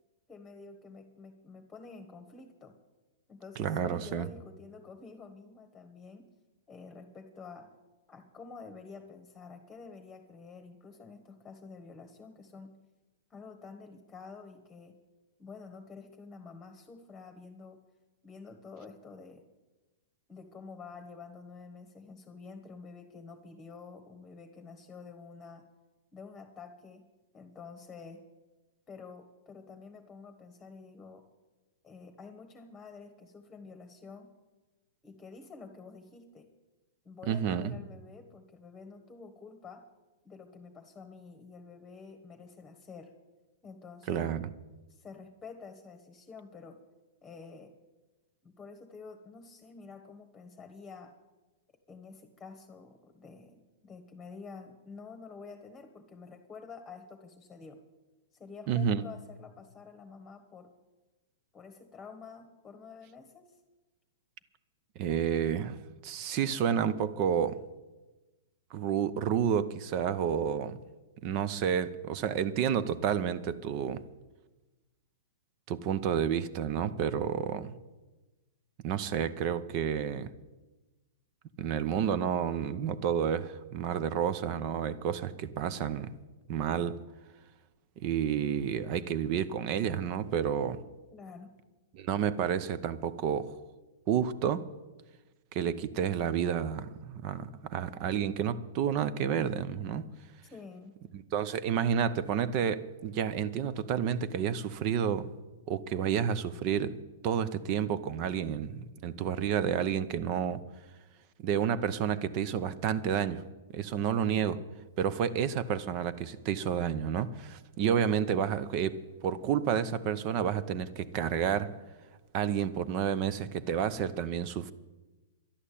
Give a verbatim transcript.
que medio que me, me, me ponen en conflicto. Entonces me Claro, sí. quedo discutiendo conmigo misma también eh, respecto a, a cómo debería pensar, a qué debería creer, incluso en estos casos de violación que son algo tan delicado y que, bueno, no querés que una mamá sufra viendo, viendo todo esto de, de cómo va llevando nueve meses en su vientre, un bebé que no pidió, un bebé que nació de una, de un ataque. Entonces, pero, pero también me pongo a pensar y digo, eh, hay muchas madres que sufren violación y que dicen lo que vos dijiste. Voy a cuidar al Ujú. bebé porque el bebé no tuvo culpa de lo que me pasó a mí y el bebé merece nacer. Entonces, Claro. se respeta esa decisión, pero eh, por eso te digo, no sé, mira cómo pensaría en ese caso de, de que me digan, no, no lo voy a tener porque me recuerda a esto que sucedió. ¿Sería justo Ujú. hacerla pasar a la mamá por, por ese trauma por nueve meses? Eh, sí suena un poco ru- rudo quizás o no sé, o sea, entiendo totalmente tu, tu punto de vista, ¿no? Pero no sé, creo que en el mundo no, no todo es mar de rosas, ¿no? Hay cosas que pasan mal y hay que vivir con ellas, ¿no? Pero Claro, no me parece tampoco justo que le quites la vida a, a alguien que no tuvo nada que ver, digamos, ¿no? sí, Entonces, imagínate, ponete, ya entiendo totalmente que hayas sufrido o que vayas a sufrir todo este tiempo con alguien en, en tu barriga de alguien que no, de una persona que te hizo bastante daño. Eso no lo niego, pero fue esa persona la que te hizo daño, ¿no? Y obviamente vas a- eh, por culpa de esa persona vas a tener que cargar a alguien por nueve meses que te va a hacer también sufrir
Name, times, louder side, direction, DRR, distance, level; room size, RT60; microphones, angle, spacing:
voice 1, 0.3-2.8 3.3-6.3 6.7-7.7 8.1-12.7 13.3-15.0 15.4-17.8 18.2-19.4 20.3-25.7 26.1-27.0 27.3-28.3 28.9-31.3 31.8-34.3 35.0-36.5 37.0-39.9 40.2-43.1 43.6-44.3 44.9-46.8 47.2-47.8 48.4-51.2 51.9-57.8 58.3-60.7 61.5-63.6 91.1-91.5 100.5-100.9, left 4 dB, 10° left, 6 dB, 1.4 m, -49 dB
voice 2, 3.6-4.3 37.2-37.7 44.1-44.5 58.7-59.0 65.0-65.8 66.0-67.6 68.7-70.8 71.2-74.0 75.7-77.8 78.8-80.3 81.6-86.1 86.5-87.0 88.0-90.8 91.9-93.6 94.1-94.6 95.5-100.1 101.1-105.3 105.7-106.9 107.2-110.6 111.4-113.4 113.7-114.6 115.0-121.7 122.3-124.7, right 8 dB, 40° right, 16 dB, 0.8 m, -30 dB
11.5 x 11.0 x 8.5 m, 1.1 s
hypercardioid pair, 145°, 0 cm